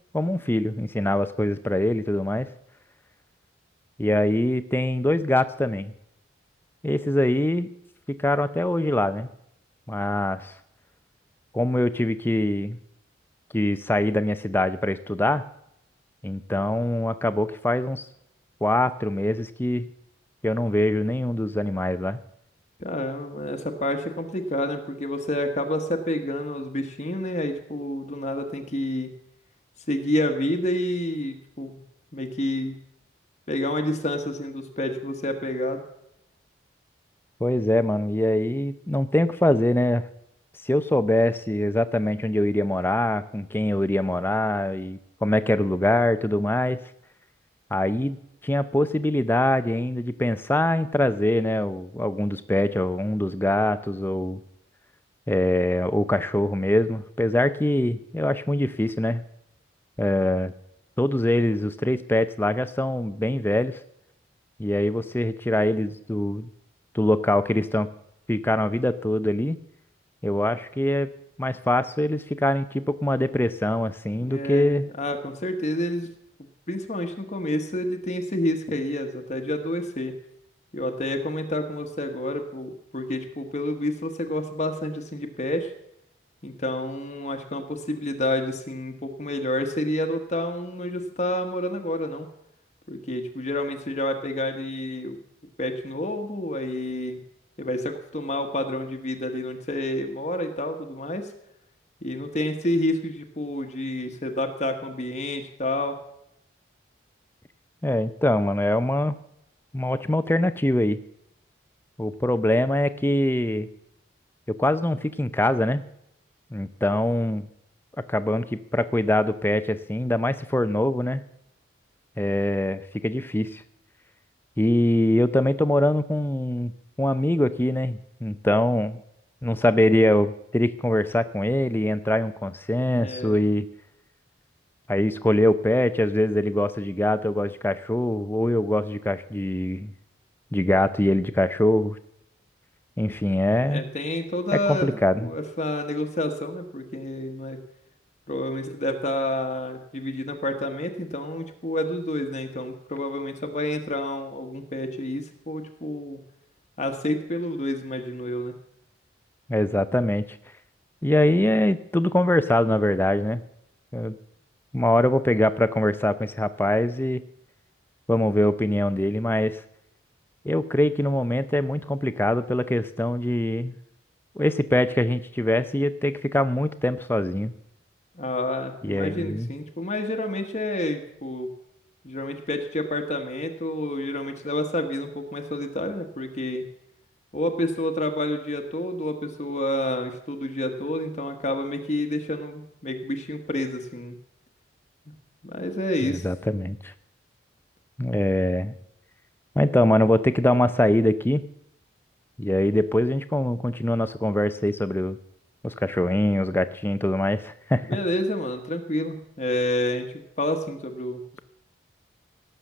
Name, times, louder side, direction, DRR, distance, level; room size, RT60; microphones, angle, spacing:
voice 1, 0.1-2.5 4.0-5.9 6.8-7.7 8.1-9.3 9.9-10.5 11.5-12.8 13.5-15.4 16.2-18.1 18.6-19.9 20.4-22.2 37.4-40.1 40.6-46.8 47.7-48.2 48.4-54.4 55.3-59.2 60.0-60.5 61.0-63.8 64.6-66.5 66.9-67.9 68.3-69.6 70.2-71.1 71.4-74.9 107.8-109.2 109.7-111.0 112.0-113.7 114.5-115.8 116.5-117.4 118.1-121.2 122.2-123.6 124.6-126.7 127.0-129.0 129.4-133.7 134.9-139.9 140.5-142.0 143.0-143.8 144.7-145.3 159.5-160.2 161.0-163.4 163.9-164.2 164.7-167.2 168.1-169.6 170.4-173.8 174.4-177.5 178.8-179.5 196.0-196.9 198.0-198.7 199.6-201.4 202.4-205.2 205.6-208.0, left 1 dB, 10° left, 12 dB, 0.5 m, -23 dB
voice 2, 22.8-29.1 29.9-31.7 32.1-32.8 33.5-35.8 74.2-76.1 76.7-80.1 80.7-85.7 86.4-92.3 92.9-95.2 95.6-97.2 97.6-101.3 102.0-106.0 132.9-133.4 143.6-144.9 145.2-147.6 148.3-156.2 156.8-158.5 178.1-181.5 182.0-186.6 187.3-194.2 195.4-196.3 207.9-211.2, left 1 dB, 40° left, 4 dB, 1.1 m, -29 dB
17.5 x 6.8 x 7.4 m, 0.78 s
head